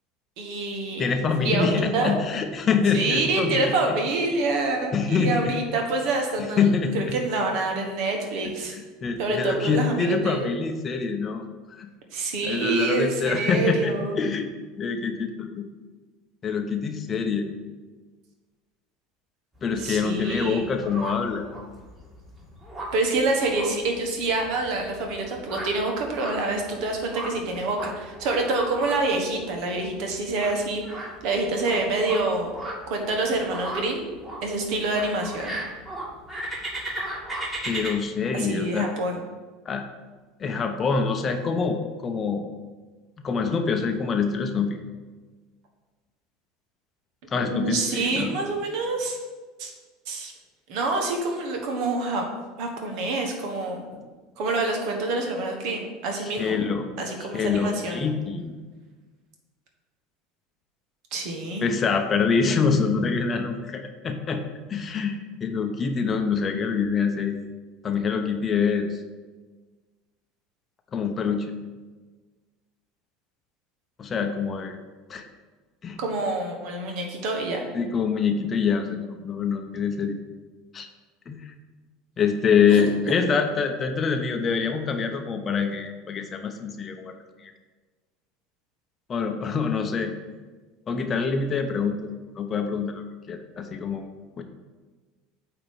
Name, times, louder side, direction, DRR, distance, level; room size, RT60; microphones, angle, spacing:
voice 1, 0.4-1.1 1.4-1.7 1.9-2.1 2.9-8.7 9.2-10.5 12.1-14.1 19.8-20.6 22.9-32.5 32.9-34.0 34.4-35.5 38.3-39.2 47.5-49.2 49.6-49.7 50.1-50.3 50.7-52.2 52.6-53.9 54.4-56.6 57.0-58.0 61.1-61.6 76.0-77.6 82.7-82.8, right 2 dB, 55° right, 2 dB, 1.3 m, -27 dB
voice 2, 1.0-3.6 4.9-5.6 6.6-7.2 9.0-11.4 11.8-11.9 12.4-14.5 14.8-15.5 16.4-17.5 19.6-21.5 37.6-38.9 39.7-39.8 40.4-42.4 43.2-44.8 47.3-48.3 56.2-56.9 57.3-58.6 61.6-64.4 64.7-67.3 67.8-68.9 70.9-71.5 74.0-74.8 75.1-75.2 75.8-76.0 77.7-80.1 80.7-80.9 81.3-81.5 82.2-87.1 87.4-87.5 89.1-90.1 90.9-92.0 92.4-93.0 93.3-94.1 94.4-94.5, left 5 dB, 30° left, 5 dB, 0.8 m, -25 dB
sound 1, 19.5-37.9, right 1 dB, 20° right, 2.4 m, -37 dB
8.6 x 2.9 x 6.3 m, 1.3 s
figure-of-eight pair, 75°, 0 cm